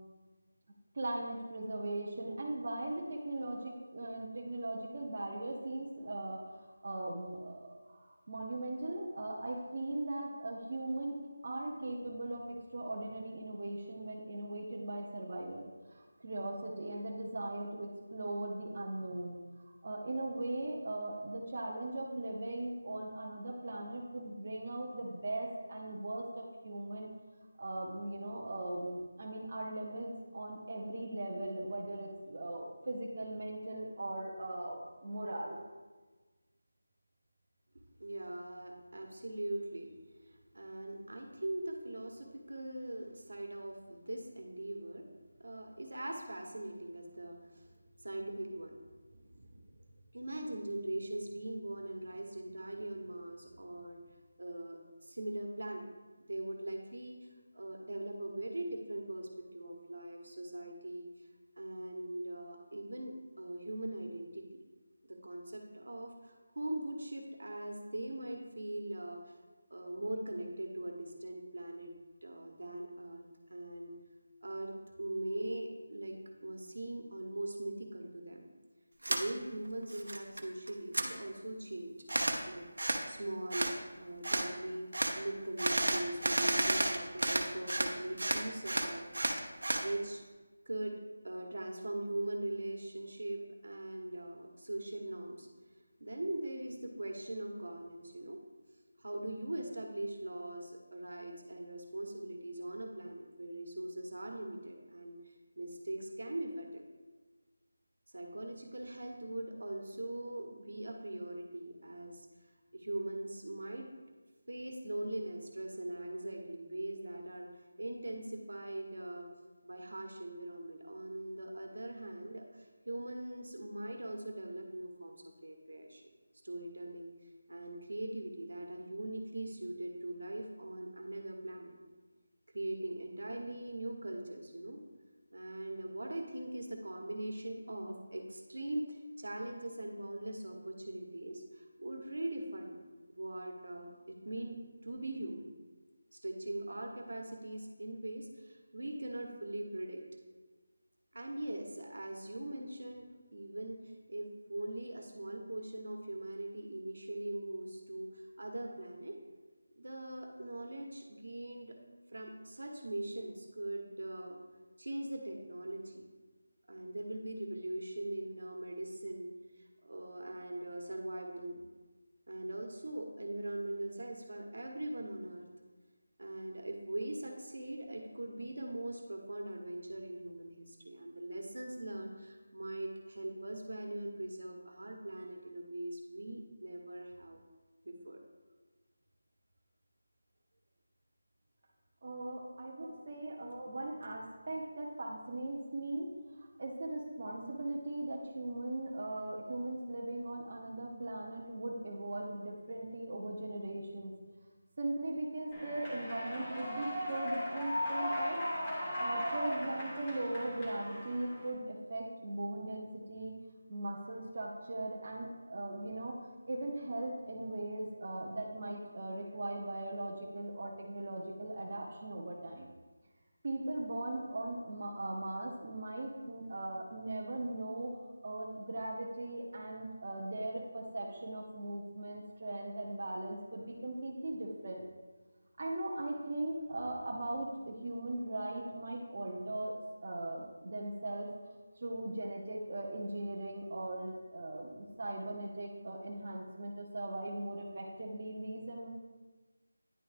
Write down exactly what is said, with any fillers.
climate preservation, and why the technologic, uh, technological barrier seems uh, um, uh, monumental. Uh, I feel that uh, humans are capable of extraordinary innovation when innovated by survival, curiosity, and the desire to explore the unknown. Uh, in a way, uh, the challenge of living on another planet would bring out the best and worst of human. Um, you know, um, I mean, our limits on every level, whether it's uh, physical, mental, or uh, moral. Yeah, absolutely. And I think the philosophical side of this endeavor uh, is as fascinating as the scientific one. Imagine generations being born and raised entirely on Mars or a similar planet. They would likely uh, develop a very different perspective of life, society, and uh, even uh, human identity. The concept of home would shift as they might feel uh, uh, more connected to a distant planet uh, than Earth, and Earth may like uh, seem almost mythical to them. The way humans interact socially will also change. Like small, uh, maybe with communities which could uh, transform human relationship and uh, social norms. Then there is the question of governance, you know. How do you establish laws, rights, and responsibilities on a planet where resources are limited and mistakes can be fatal? Psychological health would also be a priority as humans might face loneliness, stress, and anxiety in ways that are intensified uh, by harsh environment. On the other hand, humans might also develop new forms of recreation, storytelling, and creativity that are uniquely suited to life on another planet, creating entirely new cultures, you know. And what I think is the combination of extreme challenges and boundless opportunities would redefine what uh, it means to be human, stretching our capacities in ways we cannot fully predict. And yes, as you mentioned, even if only a small portion of humanity initially moves to other planet, the knowledge gained from such missions could uh, change the technology, and there will be revolution in uh, medicine uh, and uh, survival, and also environmental science for everyone on earth. And if we succeed, it could be the most profound adventure in human history, and the lessons learned might help us value and preserve our planet in a ways we never have before. Uh, I would say uh, one aspect that fascinates me is the responsibility that human uh, humans living on another planet would evolve differently over generations, simply because their environment would be so different from us. Uh, for example, lower gravity could affect bone density, muscle structure, and uh, you know even health in ways uh, that might uh, require biological or technological adaptation over time. People born on Ma- uh, Mars might uh, never know Earth's gravity, and uh, their perception of movement, strength, and balance could be completely different. I know I think uh, about human right might alter uh, themselves through genetic uh, engineering or uh, cybernetic uh, enhancement to survive more effectively in these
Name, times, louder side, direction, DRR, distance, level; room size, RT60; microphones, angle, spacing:
voice 1, 0.9-27.1 27.6-35.6 192.0-196.1 196.6-204.1 204.8-208.4 208.7-213.3 213.7-216.2 216.5-222.7 223.4-227.9 228.2-234.8 235.6-239.7 240.0-241.3 241.8-248.9, right 1 dB, 30° right, -2 dB, 0.5 m, -39 dB
voice 2, 38.0-39.9 40.5-45.1 45.4-47.7 48.0-48.8 49.1-49.7 50.1-54.0 54.4-55.9 56.3-57.1 57.5-59.3 59.5-61.1 61.6-64.6 65.0-69.2 69.7-73.9 74.4-78.4 79.1-81.9 82.4-83.7 84.0-84.9 85.2-89.1 89.7-90.2 90.7-95.5 96.0-98.4 99.0-105.2 105.6-106.8 108.1-112.3 112.7-113.9 114.5-117.5 117.8-119.3 119.6-125.2 125.4-126.0 126.4-127.1 127.5-131.8 132.5-134.8 135.3-142.8 143.1-145.5 146.1-150.0 151.1-159.2 159.8-161.8 162.1-164.4 164.8-166.0 166.7-169.3 169.8-171.6 172.3-175.5 176.2-187.4 187.8-188.2 192.8-192.9, right 1 dB, 70° right, 3 dB, 1.1 m, -41 dB
sound 1, 79.0-79.2 79.7-80.4 80.7-81.1 82.1-82.4 82.8-83.1 83.5-83.7 84.2-84.5 84.9-85.2 85.6-87.9 88.2-89.9, right 1 dB, 90° right, 0.7 m, -32 dB
Human voice / Clapping / Cheering, 205.5-211.5, left 1 dB, 15° left, 0.6 m, -37 dB
9.7 x 3.6 x 3.4 m, 1.3 s
figure-of-eight pair, 180°, 0 cm